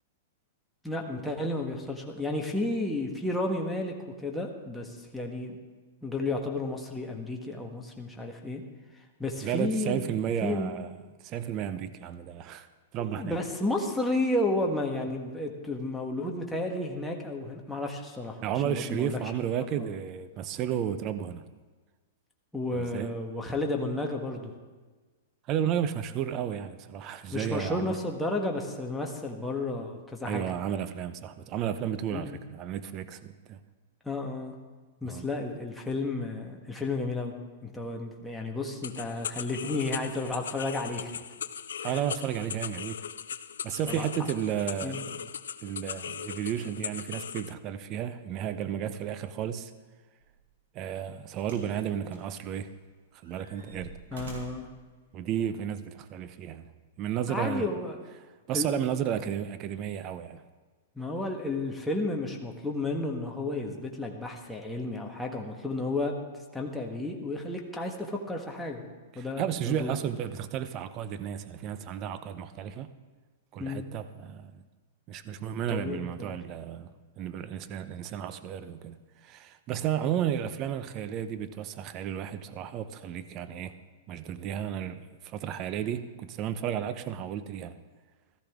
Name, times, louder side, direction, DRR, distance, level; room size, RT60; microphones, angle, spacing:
voice 1, 0.8-5.6 6.0-8.6 9.2-10.1 10.4-10.7 13.0-19.2 19.8-19.9 22.5-24.5 27.3-30.4 32.1-32.4 34.0-34.5 35.0-37.3 37.6-41.1 41.8-42.0 43.8-44.1 44.8-45.0 54.1-54.7 57.3-58.0 58.5-58.7 61.0-66.1 66.5-68.8 69.1-69.9 73.6-73.8 75.7-76.4, left 2 dB, 5° left, 0 dB, 1.4 m, -32 dB
voice 2, 9.4-10.9 11.2-12.7 12.9-13.4 18.4-21.4 22.7-23.1 25.5-28.0 30.2-33.6 35.0-35.3 41.8-43.0 43.6-45.3 45.6-49.7 50.7-52.7 53.2-53.9 55.1-56.7 57.0-57.7 58.5-60.4 69.1-72.9 73.5-74.6 75.1-83.7 84.1-87.8, right 9 dB, 35° right, 12 dB, 0.7 m, -33 dB
sound 1, 38.8-47.5, left 8 dB, 85° left, 0.5 m, -39 dB
sound 2, 50.2-50.4 51.4-51.8 52.1-52.8 53.2-54.7 55.6-55.7, right 3 dB, 80° right, 3.4 m, -45 dB
15.5 x 13.5 x 3.6 m, 1.3 s
hypercardioid pair, 125°, 0 cm